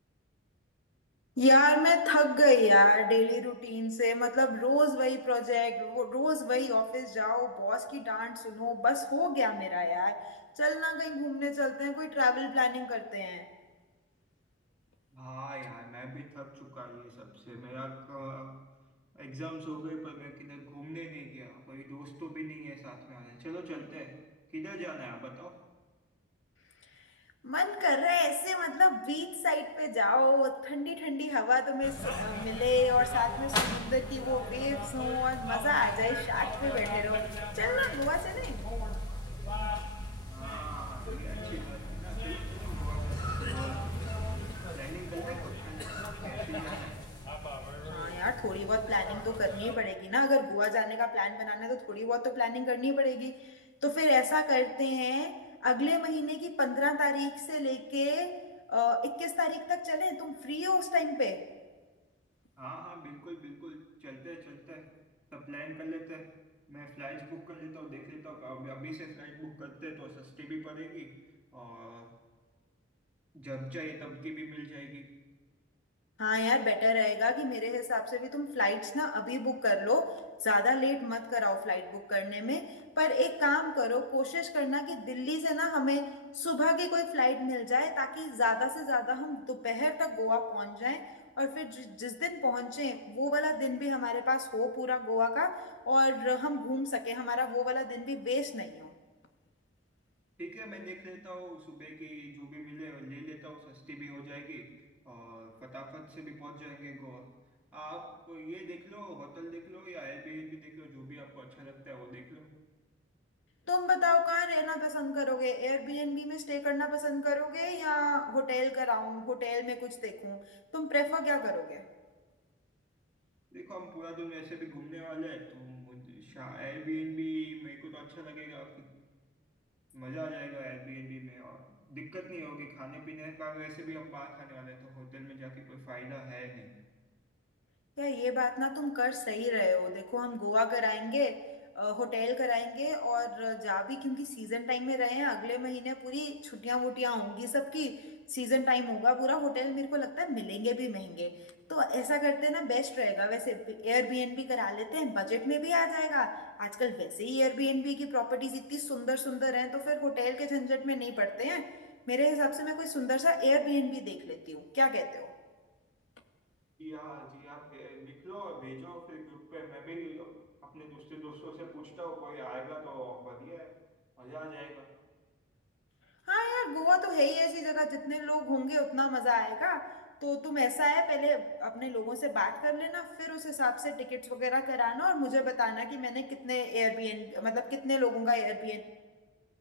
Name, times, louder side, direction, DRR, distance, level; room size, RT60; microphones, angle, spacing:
voice 1, 1.4-10.2 10.6-13.5 27.4-37.3 37.5-38.6 47.9-53.4 53.8-55.4 55.6-58.4 58.7-61.4 76.2-80.1 80.4-86.1 86.4-91.0 91.4-95.6 95.9-98.9 113.7-120.4 120.7-121.8 138.0-141.4 141.8-148.0 148.3-151.4 151.7-161.7 162.1-165.3 176.3-179.9 180.2-188.8, left 2 dB, 85° left, 5 dB, 2.2 m, -29 dB
voice 2, 15.1-18.7 19.1-24.2 24.5-25.6 40.2-44.1 44.7-47.1 62.6-64.9 65.3-66.3 66.7-71.2 71.5-72.1 73.3-75.2 100.4-104.7 105.0-107.3 107.7-112.6 123.5-129.0 129.9-136.7 166.8-173.8 174.2-174.9, right 1 dB, 10° right, -3 dB, 4.2 m, -44 dB
sound 1, 31.8-49.7, left 1 dB, 20° left, 2.2 m, -37 dB
28.0 x 17.5 x 8.4 m, 1.3 s
head